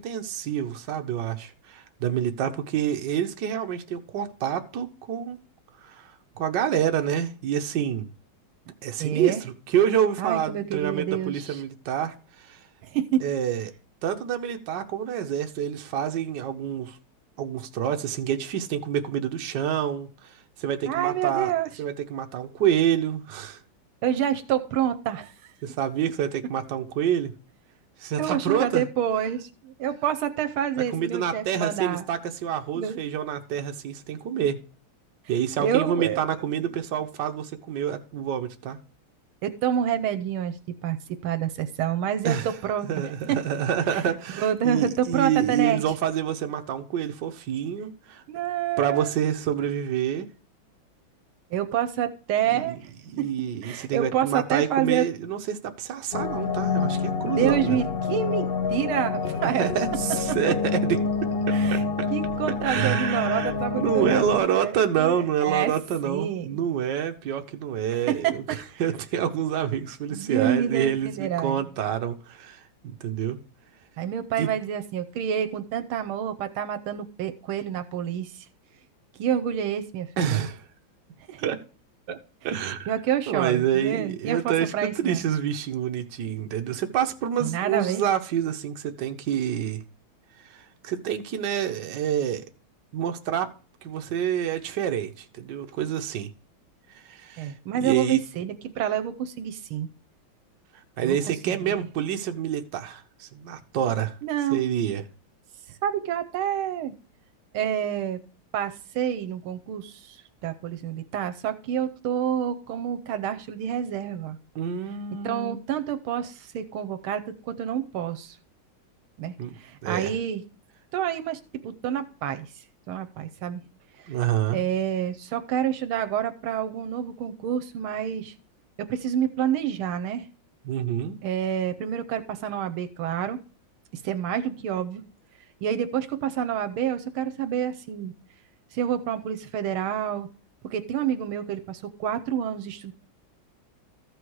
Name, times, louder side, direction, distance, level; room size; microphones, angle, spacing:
voice 1, 0.0-5.4 5.8-6.1 6.4-8.1 8.8-12.6 13.2-13.7 14.0-17.0 17.4-20.3 20.6-21.5 21.8-23.6 25.6-27.3 28.0-28.9 30.9-34.6 35.3-38.8 42.2-42.5 42.8-48.2 48.8-50.3 52.5-52.8 53.1-57.8 59.6-61.0 61.5-62.1 62.6-73.4 74.4-74.5 80.2-80.6 81.4-81.6 82.1-82.2 82.4-82.9 83.3-89.8 90.5-92.4 92.9-93.5 93.8-96.3 97.1-97.5 97.8-98.2 101.0-104.1 104.5-105.0 114.5-115.6 119.4-119.5 119.8-120.1 124.1-124.6 130.6-131.2, right 9 dB, 65° right, 1.5 m, -27 dB
voice 2, 9.0-9.4 10.2-11.6 12.8-13.2 20.9-21.7 24.0-25.3 28.2-32.0 32.7-33.0 35.6-36.2 39.4-41.0 41.2-43.4 43.9-44.0 44.3-45.8 48.3-49.1 51.5-52.8 53.2-53.3 53.6-55.1 57.4-59.7 60.3-60.4 61.5-65.7 66.0-66.6 68.1-68.6 70.1-71.7 74.0-78.5 79.2-80.4 81.3-81.5 82.9-85.2 87.4-88.0 97.4-99.9 101.0-101.2 101.5-101.9 104.2-104.6 105.8-107.0 107.5-108.2 108.5-110.2 110.4-114.4 115.2-118.4 119.2-120.4 120.9-122.5 122.9-123.6 124.5-128.3 128.9-130.3 131.2-133.4 134.0-135.0 135.6-138.1 138.7-140.3 140.7-142.9, right 9 dB, 85° right, 1.6 m, -28 dB
sound 1, 56.1-64.4, left 5 dB, 50° left, 0.6 m, -27 dB
14.0 x 5.0 x 4.7 m
omnidirectional pair, 2.3 m